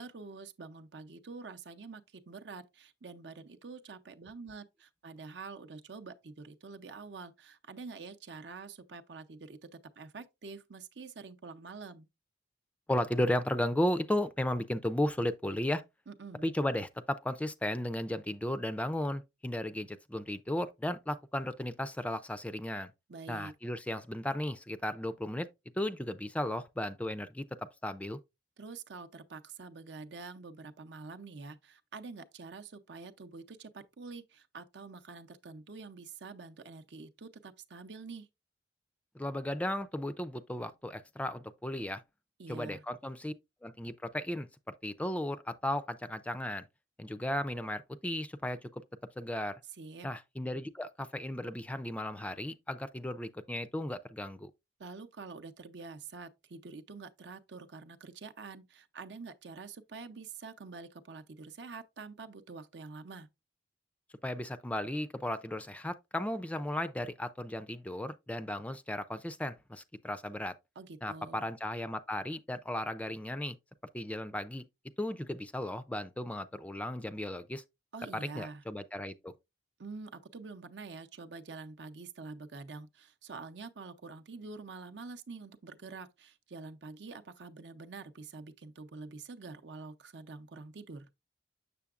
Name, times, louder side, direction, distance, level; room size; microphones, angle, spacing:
voice 1, 0.0-12.1 16.1-16.5 23.1-23.5 28.6-38.3 42.4-42.8 49.8-50.1 54.8-63.3 70.8-71.5 77.9-78.6 79.8-91.1, right 4 dB, 70° right, 0.7 m, -46 dB
voice 2, 12.9-15.8 16.4-22.9 23.3-25.5 25.8-28.2 39.1-42.0 42.5-43.3 43.6-46.7 47.0-48.8 49.2-49.6 50.0-54.5 64.2-70.5 71.0-73.6 73.9-74.7 75.0-77.6 78.1-79.3, left 1 dB, 10° left, 0.3 m, -35 dB
6.9 x 6.8 x 2.4 m
head